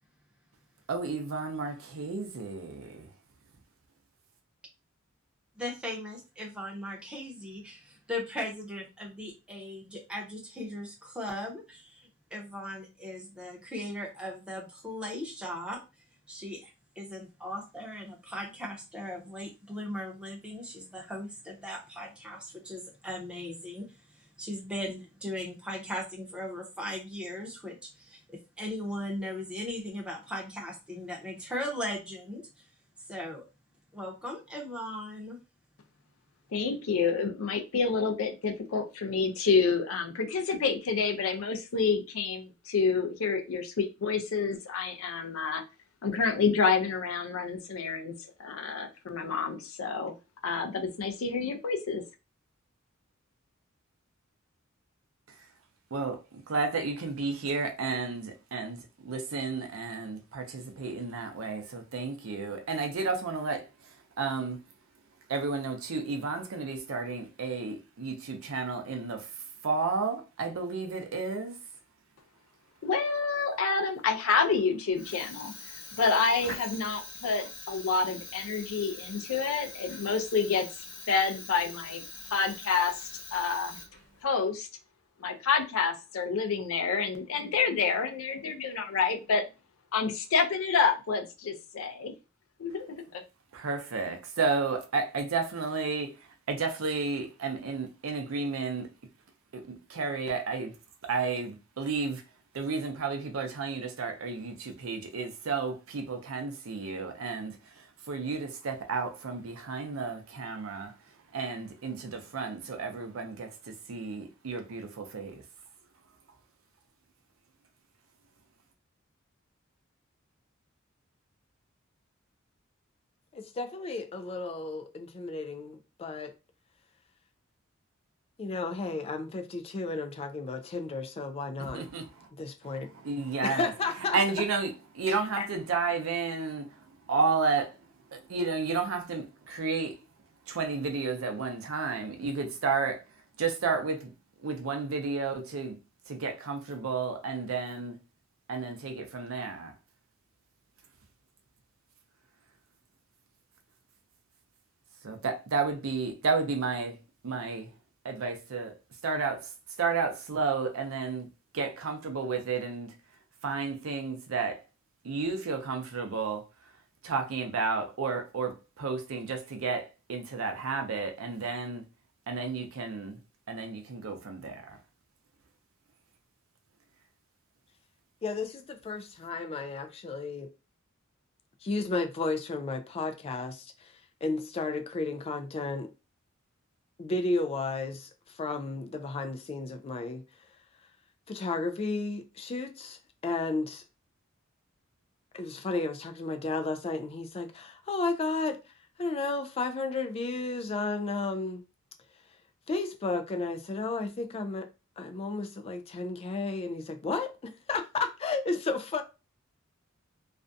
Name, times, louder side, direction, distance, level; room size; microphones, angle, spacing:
voice 1, 0.9-3.1 55.9-64.6 65.3-71.6 93.5-96.1 96.5-98.9 99.5-100.7 101.0-102.2 102.5-110.9 111.3-115.4 131.6-132.3 132.6-133.7 134.1-140.0 140.5-143.0 143.4-144.1 144.4-145.8 146.1-148.0 148.5-149.7 155.0-157.0 157.2-157.7 158.0-158.7 159.0-159.5 159.8-161.3 161.5-162.9 163.4-164.6 165.0-166.4 167.0-171.8 172.3-173.2 173.5-174.8, right 4 dB, 90° right, 0.5 m, -32 dB
voice 2, 5.6-15.8 16.3-32.7 33.1-33.4 33.9-35.4, left 1 dB, 5° right, 0.7 m, -38 dB
voice 3, 36.5-45.6 46.0-48.1 48.4-50.1 50.4-52.0 72.8-75.5 76.0-80.7 81.1-82.0 82.3-83.8 84.2-84.7 85.2-89.4 89.9-92.1 92.6-93.2, left 5 dB, 90° left, 0.5 m, -28 dB
Fire, 74.9-84.2, left 3 dB, 65° left, 1.2 m, -44 dB
voice 4, 123.3-126.3 128.4-131.8 132.4-132.9 133.4-134.2 135.4-135.5 178.2-180.5 181.6-183.9 184.2-185.9 187.0-190.2 191.3-193.0 193.2-193.8 195.3-198.6 199.0-201.6 202.7-204.7 205.0-209.0, left 3 dB, 30° left, 0.3 m, -33 dB
2.5 x 2.2 x 2.5 m
head